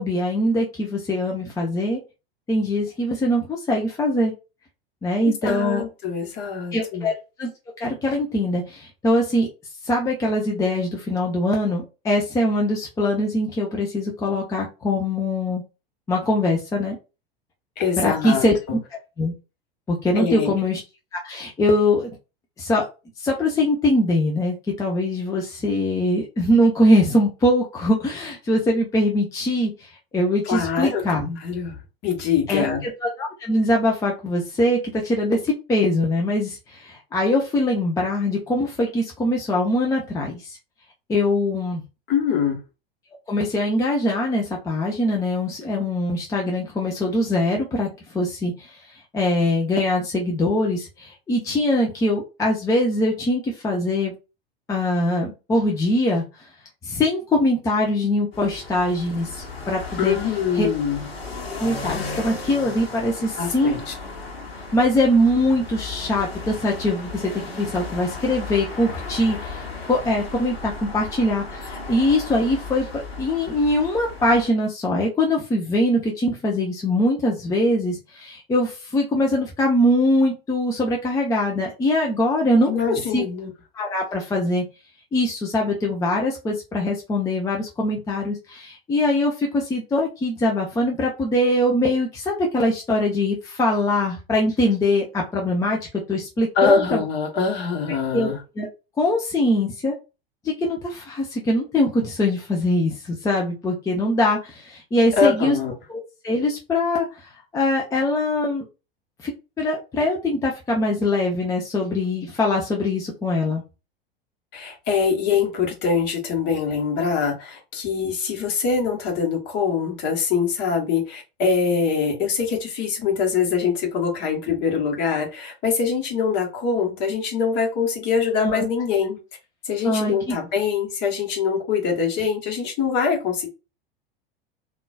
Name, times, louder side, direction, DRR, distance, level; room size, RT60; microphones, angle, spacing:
voice 1, 0.0-2.0 2.5-4.3 5.0-5.8 6.7-7.1 7.4-7.5 7.8-9.5 9.8-15.6 16.1-17.0 18.0-18.8 19.2-19.3 19.9-20.8 21.1-22.1 22.6-22.9 23.2-31.3 32.5-40.6 41.1-41.8 43.3-48.8 49.1-54.1 54.7-56.2 56.8-60.2 60.5-60.7 61.6-63.7 64.7-82.7 83.1-83.2 83.7-84.6 85.1-95.8 96.1-97.0 98.1-98.3 98.6-98.7 99.0-99.9 100.4-105.6 105.9-107.1 107.5-108.7 109.2-109.3 109.6-113.6 128.4-128.7 129.8-130.3, left 1 dB, 10° left, -1 dB, 0.6 m, -22 dB
voice 2, 5.2-7.1 17.8-18.8 20.1-20.5 30.4-32.8 42.1-42.6 60.0-61.1 63.4-63.9 82.7-83.5 96.5-98.4 105.2-105.7 114.5-129.2 129.6-133.5, left 6 dB, 35° left, 2 dB, 1.1 m, -23 dB
sound 1, 58.3-74.5, left 3 dB, 80° left, 1.0 m, -35 dB
3.7 x 2.4 x 2.3 m, 0.28 s
figure-of-eight pair, 85°, 30 cm